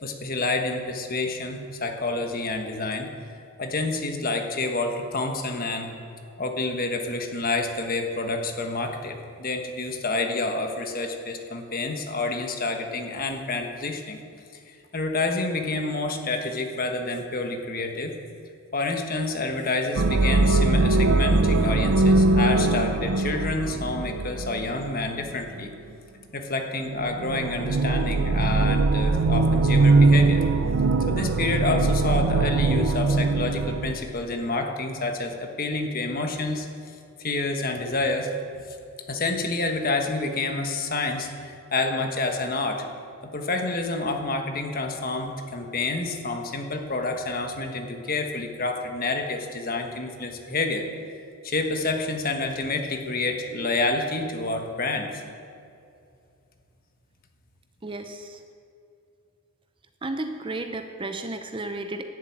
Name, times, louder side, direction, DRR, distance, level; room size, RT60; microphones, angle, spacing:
voice 1, 0.0-3.1 3.6-5.9 6.4-14.2 14.7-18.1 18.7-25.7 26.3-30.4 31.1-36.7 37.2-38.3 38.7-38.8 39.1-42.8 43.3-50.8 51.4-55.2, left 3 dB, 40° left, 4 dB, 1.3 m, -28 dB
sound 1, 19.9-24.8 26.9-33.9, right 3 dB, 70° right, 0.6 m, -21 dB
voice 2, 57.8-58.4 60.0-62.0, right 2 dB, 25° right, 7 dB, 0.6 m, -33 dB
11.5 x 7.5 x 8.6 m, 2.5 s
head